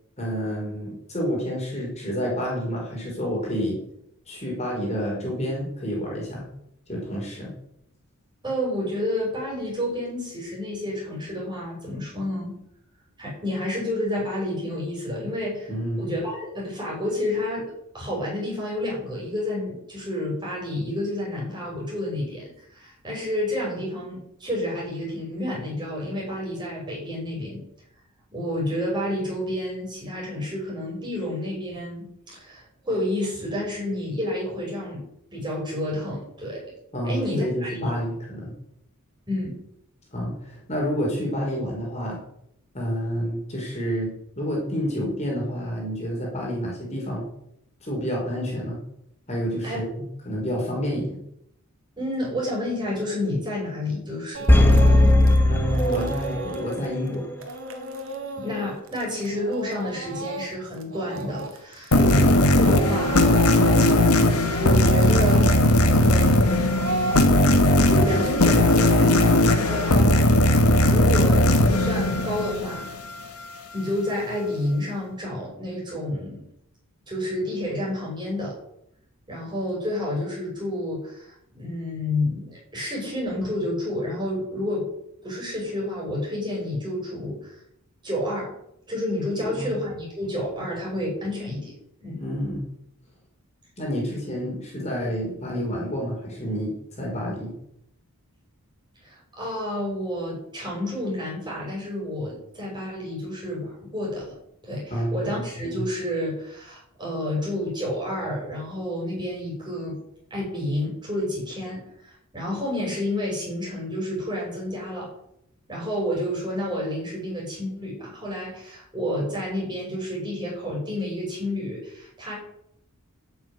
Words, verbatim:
嗯，这五天是只在巴黎吗？还是说我可以去巴黎的周边可以玩一下？就同时，呃，我觉得巴黎周边其实那些城市的话，怎么说呢？还你还是就是在巴黎挺有意思的，因为我觉得巴黎呃法国其实它好玩的地方有两个，一个在就是巴黎，一个就在南法我住的那边。但是这两个地方确实还离得挺远的，你知道，因为巴黎在北边那边。我觉得巴黎周边其他城市可能地荣那边会有意思，但是你一来一回这样比较折腾。对，哎，嗯，你在所以就是巴哪里呢？黎可能。嗯。啊，那如果去巴黎玩的话，嗯，就是如果订酒店的话，你觉得在巴黎哪些地方住比较安全呢？还有就是哎，可能比较方便一点。嗯，我想问一下，就是你在哪里？就是嗯，我在我在英国。那那其实路上的时间是很短的，城市的话，我觉得人均的消费不高。如果预算高的话，你就在爱彼迎上找那种就是地铁站旁边的，然后最好就是住，嗯，市区能住就住，然后如果不是市区的话，我推荐你就住九二，就是你住郊区的话，你住九二，它会安全一点。嗯。嗯，那你之前是在巴黎玩过吗？还是你在巴黎？啊，我常住南法，但是我在巴黎就是玩儿过的。对，我当嗯时就是，呃，住九二，然后那边一个爱彼迎住了几天，然后后面是因为行程就是突然增加了，然后我就说那我临时订个青旅吧。后来我在那边就是地铁口订了一个青旅，它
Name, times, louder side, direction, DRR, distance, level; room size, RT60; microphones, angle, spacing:
voice 1, 0.2-3.8 4.3-6.5 6.9-7.5 15.7-16.0 36.9-38.5 40.1-42.2 42.7-47.3 47.8-48.8 49.3-51.2 55.5-57.3 62.0-62.2 89.4-89.7 92.2-92.6 93.8-97.5 104.9-105.4, equal, 30° left, -3 dB, 4.6 m, -29 dB
voice 2, 8.4-12.6 13.2-15.7 16.0-27.6 28.3-35.1 35.3-36.7 37.0-38.0 39.3-39.5 49.6-49.9 52.0-54.5 58.4-64.0 64.5-66.8 67.9-70.2 70.6-72.9 73.7-76.4 77.1-78.6 79.3-84.9 85.2-87.6 88.0-88.5 88.9-91.7 92.0-92.2 99.0-104.2 104.6-110.0 110.3-115.1 115.7-122.4, left 1 dB, 20° right, -4 dB, 7.3 m, -30 dB
Speech / Crying sobbing, 54.3-55.4 55.7-62.3 62.6-64.0 64.3-70.5, right 2 dB, 60° right, 2.1 m, -35 dB
sound 1, 54.5-56.7 57.0-57.1, left 1 dB, 10° left, 1.4 m, -17 dB
sound 2, 61.9-73.1, left 1 dB, 85° left, 2.0 m, -18 dB
11.0 x 7.8 x 9.6 m, 0.76 s
head